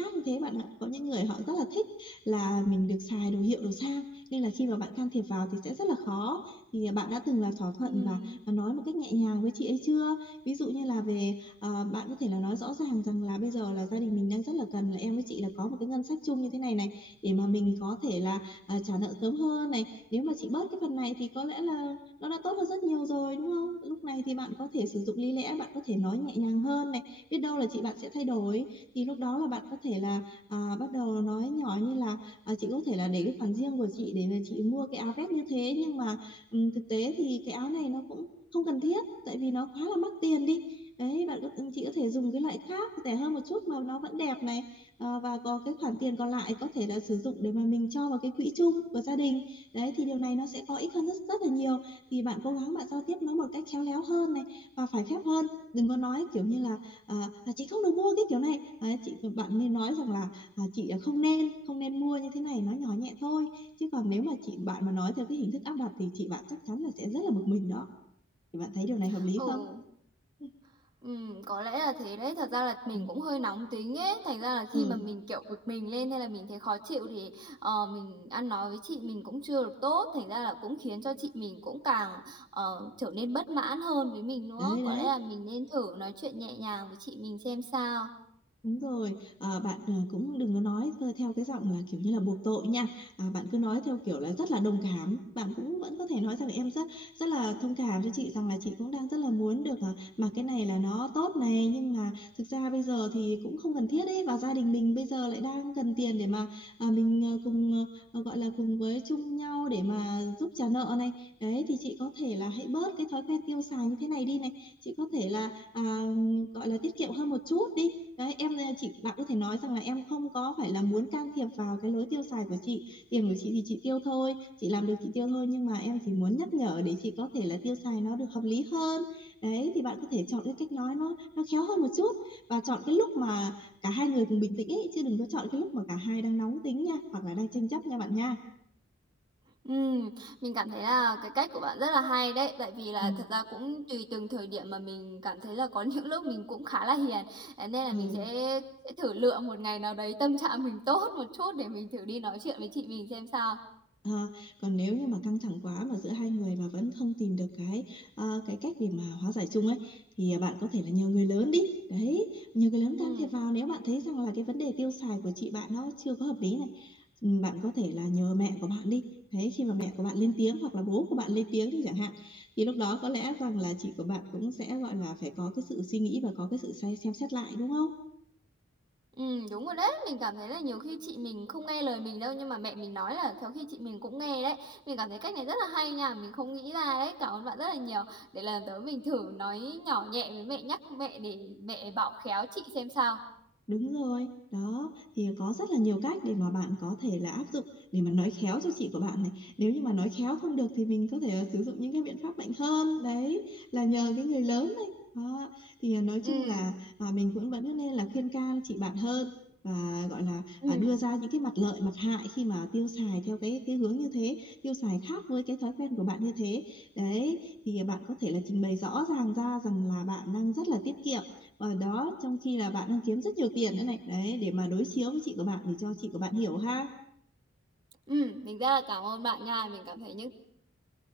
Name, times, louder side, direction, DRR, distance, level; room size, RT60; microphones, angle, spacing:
voice 1, 0.0-38.3 38.5-67.9 68.5-69.7 70.4-70.5 72.9-73.1 74.7-75.0 84.6-85.1 88.6-117.9 118.2-138.4 143.0-143.3 147.9-148.3 154.0-169.0 169.3-177.9 193.7-197.7 197.9-209.3 209.6-226.9, equal, 25° left, 5 dB, 2.2 m, -31 dB
voice 2, 7.8-8.4 69.4-69.8 71.0-88.1 139.6-153.6 163.0-163.3 179.2-193.2 206.2-206.6 210.6-210.9 228.1-230.3, right 2 dB, 25° right, 2 dB, 2.8 m, -33 dB
27.0 x 25.0 x 5.1 m, 0.66 s
head